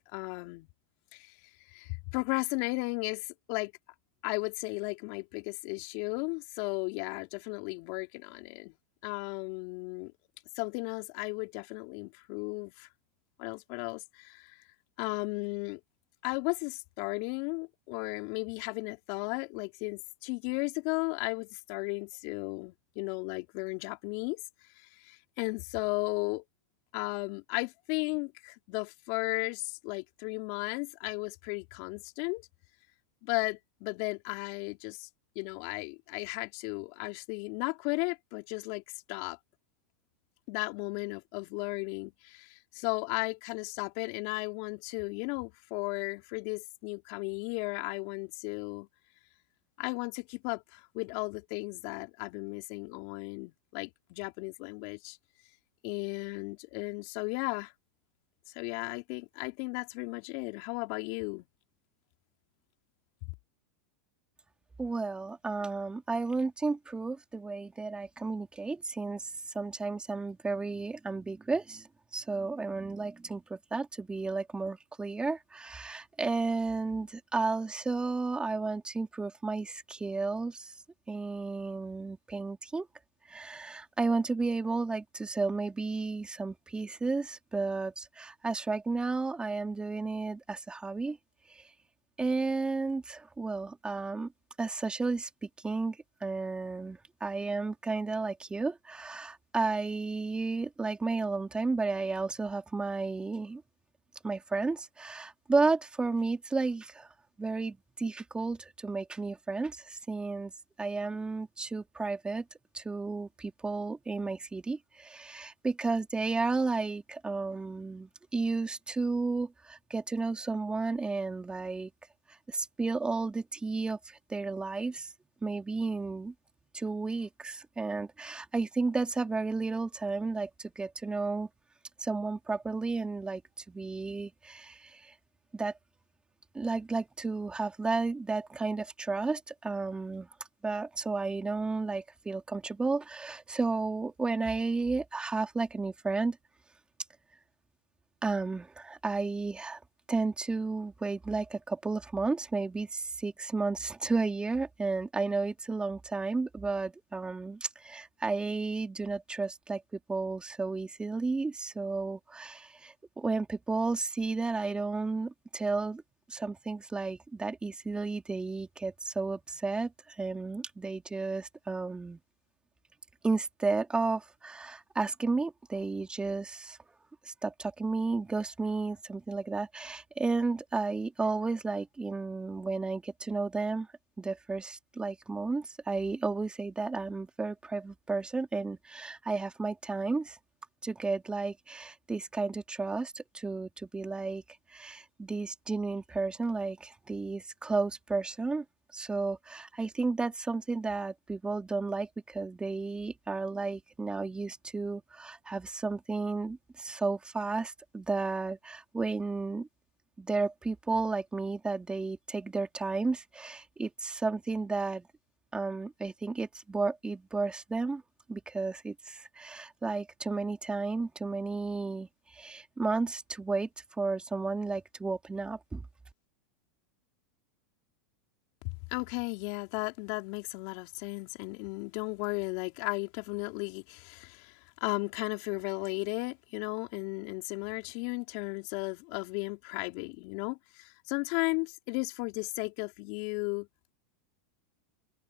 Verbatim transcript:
um procrastinating is like, I would say, like my biggest issue. So yeah, definitely working on it. Um something else I would definitely improve. What else? What else? Um I was starting, or maybe having a thought, like since two years ago, I was starting to, you know, like learn Japanese. And so um I think the first like three months I was pretty constant, but but then I just, you know, i i had to actually not quit it, but just like stop that moment of, of learning. So I kind of stop it, and I want to, you know, for for this new coming year, i want to I want to keep up with all the things that I've been missing on like Japanese language. And and so yeah, so yeah, i think i think that's pretty much it. How about you? Well, um, I want to improve the way that I communicate since sometimes I'm very ambiguous. So I would like to improve that to be like more clear. And also I want to improve my skills in painting. I want to be able like to sell maybe some pieces, but as right now I am doing it as a hobby. And well, um, as socially speaking, um, I am kind of like you. I like my alone time, but I also have my my friends. But for me, it's like very difficult to make new friends since I am too private to people in my city, because they are like um, used to get to know someone and like spill all the tea of their lives maybe in two weeks. And I think that's a very little time like to get to know someone properly and like to be that like like to have that that kind of trust. Um but so I don't like feel comfortable. So when I have like a new friend, um I tend to wait like a couple of months, maybe six months to a year. And I know it's a long time, but um I do not trust like people so easily. So when people see that I don't tell some things like that easily, they get so upset, and they just um, instead of asking me, they just stop talking me, ghost me, something like that. And I always like in when I get to know them the first like months, I always say that I'm a very private person and I have my times to get like this kind of trust to to be like this genuine person, like this close person. So I think that's something that people don't like because they are like now used to have something so fast that when there are people like me that they take their times, it's something that um, I think it's bore it bores them because it's like too many time, too many months to wait for someone like to open up. Okay, yeah, that that makes a lot of sense. And, and don't worry, like I definitely um kind of feel related, you know, and and similar to you in terms of of being private, you know. Sometimes it is for the sake of you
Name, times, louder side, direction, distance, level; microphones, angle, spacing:
voice 1, 0.1-0.7 1.1-1.3 1.7-3.7 4.2-8.7 9.0-10.1 10.6-12.9 13.4-14.6 15.0-15.8 16.2-24.4 24.8-26.4 26.9-32.5 33.2-35.1 35.4-38.8 39.1-39.4 40.5-48.9 49.8-55.2 55.8-57.7 58.5-61.4 228.9-243.7, left 30 dB, 55° left, 4.0 m, -35 dB
voice 2, 64.8-71.9 72.1-80.7 81.1-82.9 83.3-91.2 91.5-91.6 92.2-94.3 94.6-103.6 104.2-107.1 107.4-110.5 110.8-112.4 112.7-121.9 122.5-125.1 125.4-126.3 126.7-131.5 132.0-135.1 135.5-135.7 136.5-140.3 140.6-146.4 148.2-149.8 150.1-166.0 166.3-172.2 173.2-176.8 177.3-183.9 184.2-190.4 190.8-194.4 194.7-198.6 198.9-209.7 210.2-215.1 215.5-218.0 218.3-223.7 224.0-225.8, right 3 dB, 15° right, 4.2 m, -33 dB
hypercardioid pair, 105°, 7 cm